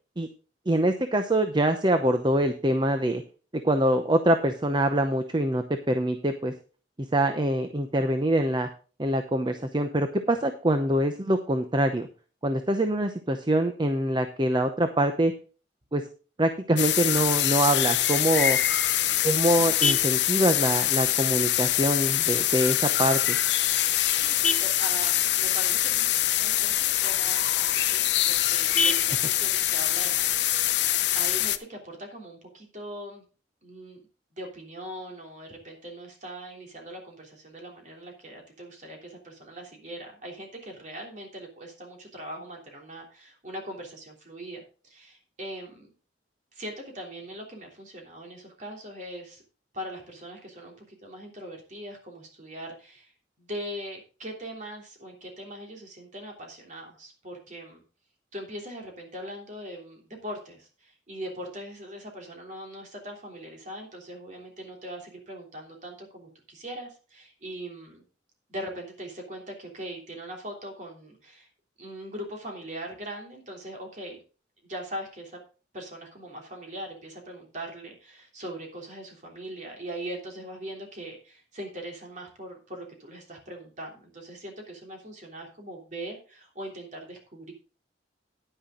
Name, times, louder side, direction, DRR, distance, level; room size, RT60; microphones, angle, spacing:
voice 1, 0.7-3.2 3.5-6.5 7.1-8.7 9.0-12.1 12.4-15.3 15.9-16.0 16.4-18.6 19.2-23.4, right 1 dB, 25° right, 8 dB, 0.7 m, -24 dB
sound 1, 16.8-31.6, left 13 dB, 70° left, 0.7 m, -24 dB
Vehicle horn car horn honking, 18.5-31.5, left 3 dB, 40° left, 0.9 m, -36 dB
voice 2, 24.1-30.3 30.6-33.2 33.6-34.0 34.3-45.9 46.5-49.4 49.7-53.1 53.4-57.8 58.3-68.0 68.5-71.5 71.8-74.2 74.6-75.4 75.7-87.5, right 1 dB, 40° right, 1 dB, 3.3 m, -41 dB
10.0 x 10.0 x 3.8 m, 0.36 s
head